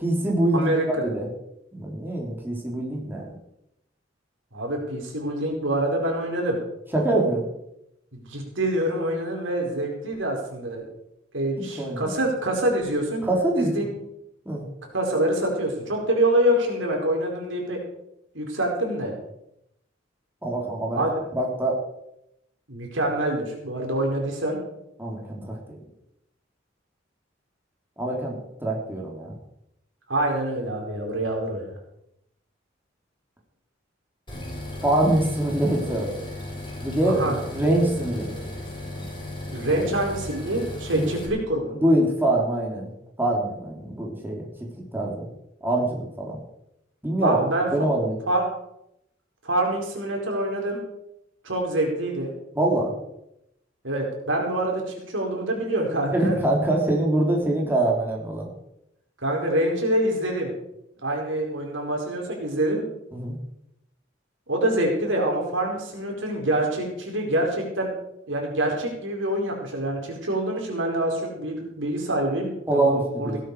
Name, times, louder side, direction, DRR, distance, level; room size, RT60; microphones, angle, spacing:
voice 1, 0.0-0.7 1.0-1.3 1.7-3.3 6.9-7.5 11.8-12.1 13.3-13.8 14.5-14.6 20.4-21.0 21.4-21.8 25.0-25.8 28.0-28.4 28.6-29.3 34.8-36.1 36.8-38.3 39.7-39.8 40.9-41.1 41.7-42.9 43.2-44.5 44.9-45.3 45.6-46.4 47.0-47.4 47.7-48.2 52.6-52.9 56.1-58.5 63.1-63.4 72.7-73.4, right 1 dB, 10° right, -2 dB, 3.5 m, -24 dB
voice 2, 0.5-1.1 4.5-6.6 8.1-10.9 11.3-13.2 13.5-13.9 14.9-17.8 18.3-19.1 20.9-21.2 22.7-24.6 30.1-31.7 37.0-37.4 39.5-41.8 47.2-47.7 48.3-48.4 49.4-50.8 51.4-52.3 53.8-54.8 55.1-56.4 59.2-60.5 61.0-62.8 64.5-67.9 68.3-73.3, right 1 dB, 75° right, 1 dB, 4.7 m, -25 dB
sound 1, 34.3-41.3, left 1 dB, 25° left, 4.3 m, -35 dB
16.5 x 13.0 x 4.9 m, 0.80 s
head